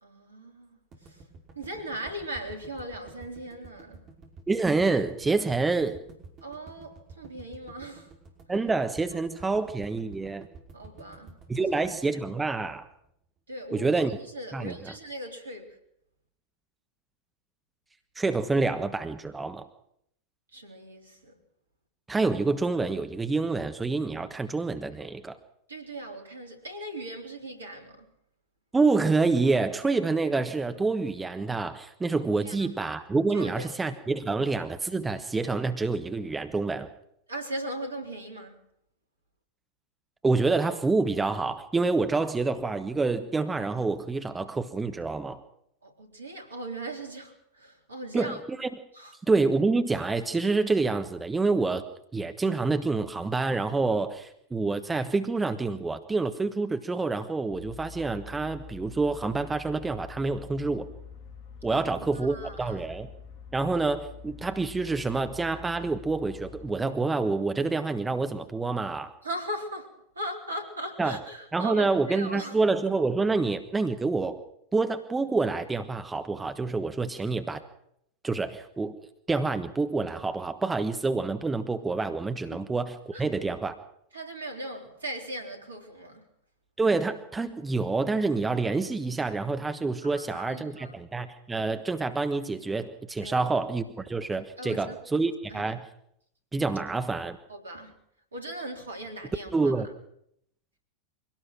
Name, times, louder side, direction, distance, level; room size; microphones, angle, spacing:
voice 1, 0.0-1.2 1.6-4.1 6.4-8.1 9.4-9.6 10.7-11.8 13.5-14.1 14.3-15.8 20.5-21.3 25.7-28.1 32.4-32.6 33.3-33.7 37.3-38.6 45.8-48.4 48.9-49.2 61.7-61.9 62.1-62.7 69.2-72.5 82.5-82.6 83.1-83.2 84.1-86.3 90.0-91.0 93.2-93.4 94.6-95.0 95.5-95.6 97.5-98.0 98.3-99.7, right 1 dB, 75° right, 3.9 m, -39 dB
sound 1, 0.9-13.1, right 3 dB, 30° right, 5.6 m, -49 dB
voice 2, 4.5-6.0 8.5-10.5 11.5-12.9 13.7-14.1 14.5-14.9 18.1-19.7 22.1-25.4 28.7-36.9 40.2-45.4 48.1-48.7 49.3-51.8 52.1-60.9 61.6-63.1 63.5-69.1 71.0-71.2 71.5-74.4 74.7-77.6 78.2-78.9 79.3-83.8 86.8-95.8 96.5-97.4 99.5-99.9, right 3 dB, 10° right, 1.3 m, -27 dB
sound 2, 57.5-66.7, left 6 dB, 45° left, 3.1 m, -46 dB
24.0 x 17.5 x 6.1 m
figure-of-eight pair, 90°, 0 cm